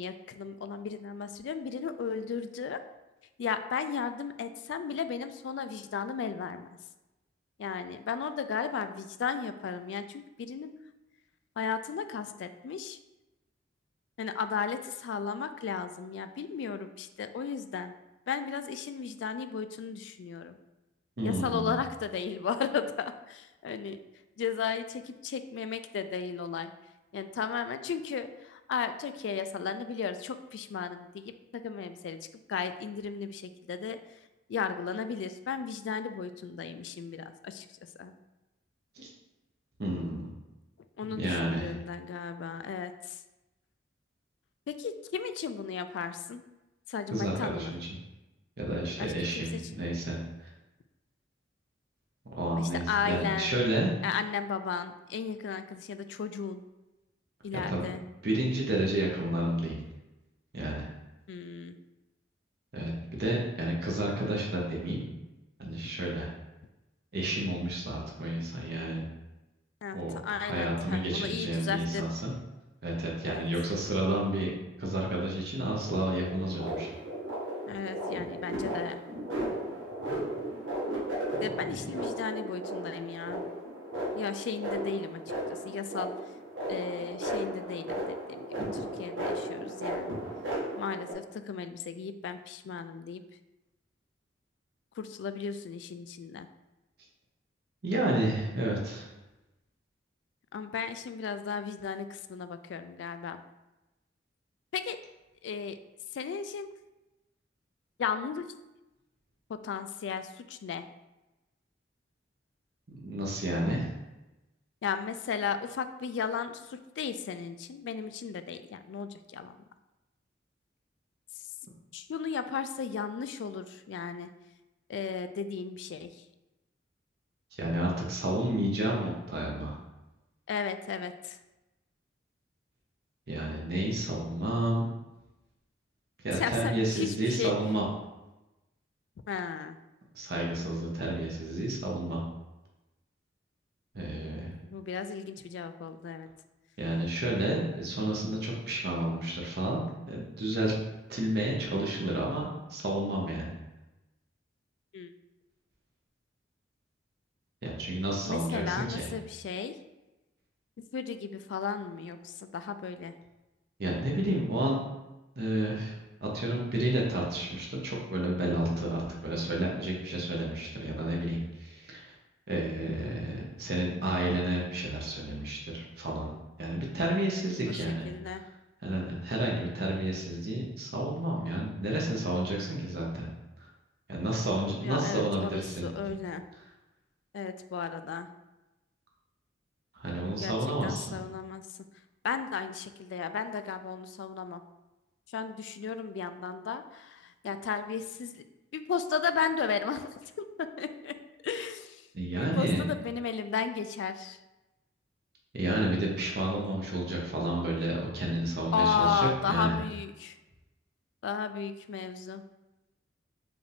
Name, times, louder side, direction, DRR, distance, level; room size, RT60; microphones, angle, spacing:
voice 1, 0.0-2.8 3.4-6.7 7.6-10.7 11.6-13.0 14.2-17.9 18.3-20.6 21.2-24.0 24.4-26.7 27.1-32.2 32.5-34.0 34.5-37.7 38.0-38.1 41.0-43.2 44.7-46.4 46.9-47.7 49.0-49.6 52.6-53.6 54.0-56.6 57.4-58.0 61.3-61.8 69.8-72.0 73.2-73.4 77.7-79.0 81.4-83.4 84.1-85.2 85.5-86.1 86.7-88.5 88.7-90.2 90.8-93.2 95.0-96.5 100.5-103.4 104.7-105.0 105.4-105.8 106.1-106.7 108.0-108.4 109.5-110.8 114.8-119.6 121.9-124.3 124.9-126.1 130.5-131.4 136.3-137.6 139.3-139.8 144.7-146.3 154.9-155.1 158.3-159.7 160.9-163.1 172.9-173.4 177.7-178.4 184.8-186.4 187.3-188.3 190.4-190.5 190.8-191.7 192.2-194.6 195.3-198.4 198.7-200.1 200.4-201.1 201.4-202.1 202.4-204.4 208.7-210.3 211.2-212.4, left 6 dB, 80° left, 10 dB, 0.3 m, -34 dB
voice 2, 21.2-21.7 39.0-39.1 39.8-40.3 41.0-41.7 47.1-47.9 48.6-49.5 49.8-50.2 52.3-53.9 57.5-57.9 58.2-59.8 60.5-60.9 62.7-65.1 65.6-66.3 67.1-69.0 69.9-72.3 72.8-74.5 74.8-76.9 81.5-81.6 97.8-99.1 112.9-113.9 127.6-129.8 133.3-134.9 136.2-137.8 140.1-142.2 143.9-144.5 146.8-150.7 151.1-153.5 157.6-159.1 163.8-164.9 165.4-165.9 166.2-172.1 172.5-176.3 176.6-178.1 178.3-178.4 178.8-183.3 184.1-186.2 189.9-191.2 202.1-202.8 205.5-209.8, right 1 dB, 60° right, -1 dB, 0.9 m, -31 dB
sound 1, 75.8-91.1, right 1 dB, 90° right, 1.2 m, -35 dB
4.8 x 2.6 x 3.4 m, 1.0 s
head